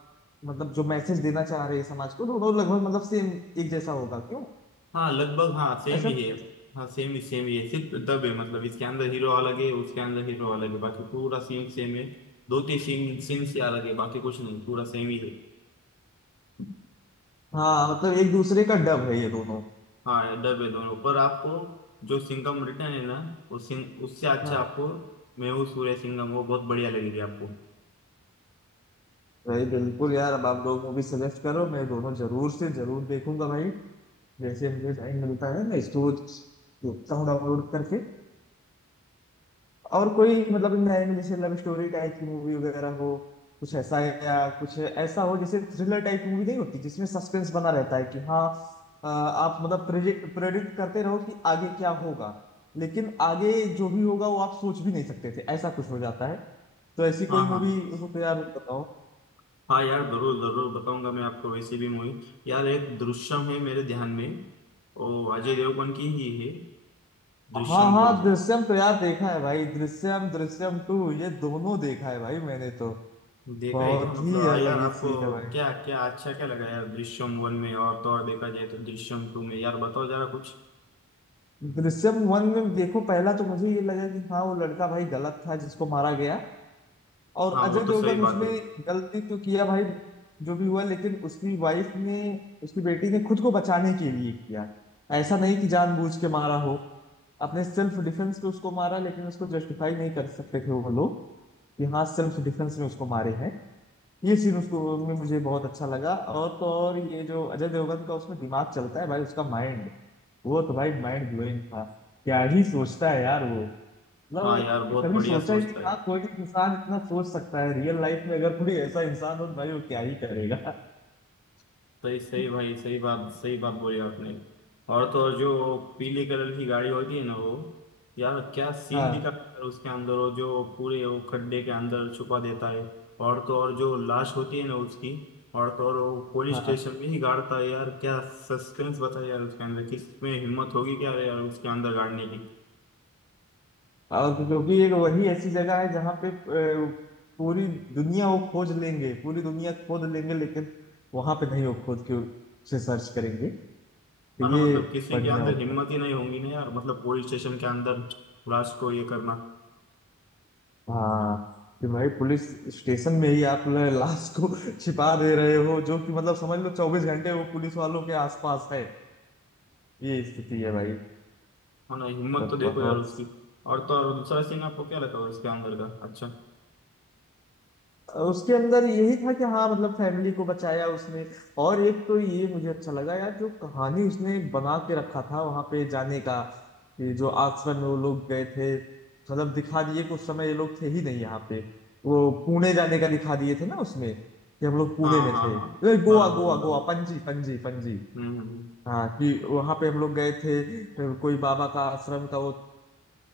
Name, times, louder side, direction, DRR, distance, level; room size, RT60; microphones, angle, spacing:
voice 1, 0.4-4.5 5.9-6.1 17.5-19.6 24.4-24.6 29.5-33.8 34.4-36.4 36.8-38.0 39.9-43.2 43.6-48.6 49.0-52.3 52.7-56.4 57.0-58.9 67.5-73.0 73.7-75.5 81.6-86.4 87.3-88.6 88.9-90.0 90.4-94.7 95.1-96.8 97.4-101.1 101.8-103.5 104.2-109.9 110.4-111.9 112.3-113.7 114.3-114.6 115.0-120.7 128.9-129.2 136.5-136.8 144.1-146.9 147.4-150.7 151.1-152.3 152.7-153.5 154.4-154.8 155.1-155.5 160.9-161.4 161.8-168.9 170.0-171.0 172.4-173.0 178.1-186.5 187.0-188.8 189.3-191.6 192.0-194.2 194.6-198.0 198.9-202.5, left 2 dB, 15° left, 8 dB, 0.5 m, -26 dB
voice 2, 4.9-6.4 6.7-12.1 12.5-15.4 20.1-21.7 22.0-25.0 25.4-27.5 57.3-57.7 59.7-62.2 62.5-64.4 65.0-66.6 67.5-68.2 73.5-80.5 87.5-88.5 114.4-115.9 122.0-124.4 124.9-127.7 128.2-132.9 133.2-135.2 135.5-142.4 154.4-158.1 158.5-159.4 171.9-173.3 173.6-176.3 195.0-195.7 196.1-196.8 198.1-198.7, left 4 dB, 70° left, 10 dB, 0.8 m, -28 dB
10.5 x 7.3 x 7.3 m, 1.1 s
head